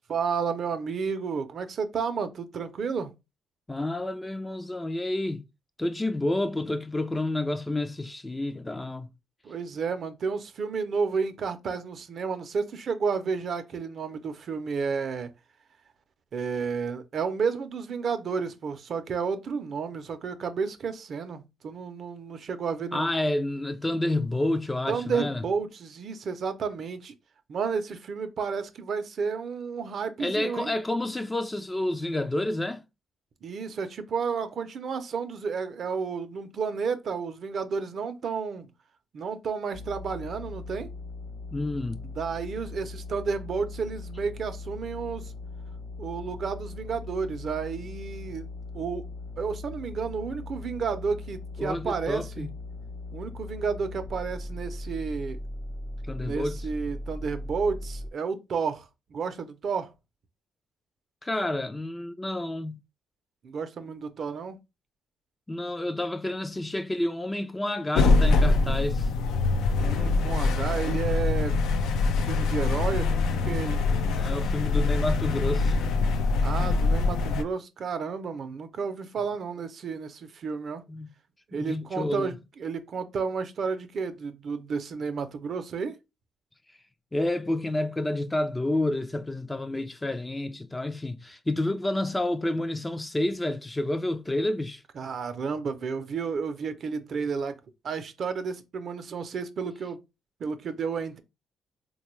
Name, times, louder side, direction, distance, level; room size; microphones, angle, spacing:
voice 1, 0.1-3.1 9.4-15.3 16.3-23.1 24.9-27.1 27.5-30.7 33.4-38.7 39.1-40.9 42.0-45.3 46.0-48.5 48.7-49.1 49.4-52.5 53.1-55.4 56.2-59.9 63.4-64.6 69.8-71.5 72.2-73.8 76.4-80.8 81.5-86.0 95.0-97.5 97.8-100.0 100.4-101.2, right 5 dB, 55° right, 0.5 m, -31 dB
voice 2, 3.7-5.4 5.8-9.1 22.9-25.4 30.2-32.8 41.5-42.0 51.6-52.5 56.1-56.6 61.2-62.8 65.5-69.1 74.1-75.8 80.9-81.1 81.5-82.3 87.1-94.8, left 1 dB, 15° left, 0.3 m, -29 dB
sound 1, 39.7-58.1, left 2 dB, 40° left, 0.9 m, -39 dB
sound 2, 67.9-77.4, left 3 dB, 85° left, 0.4 m, -24 dB
3.5 x 2.2 x 3.0 m
cardioid pair, 90°, 0 cm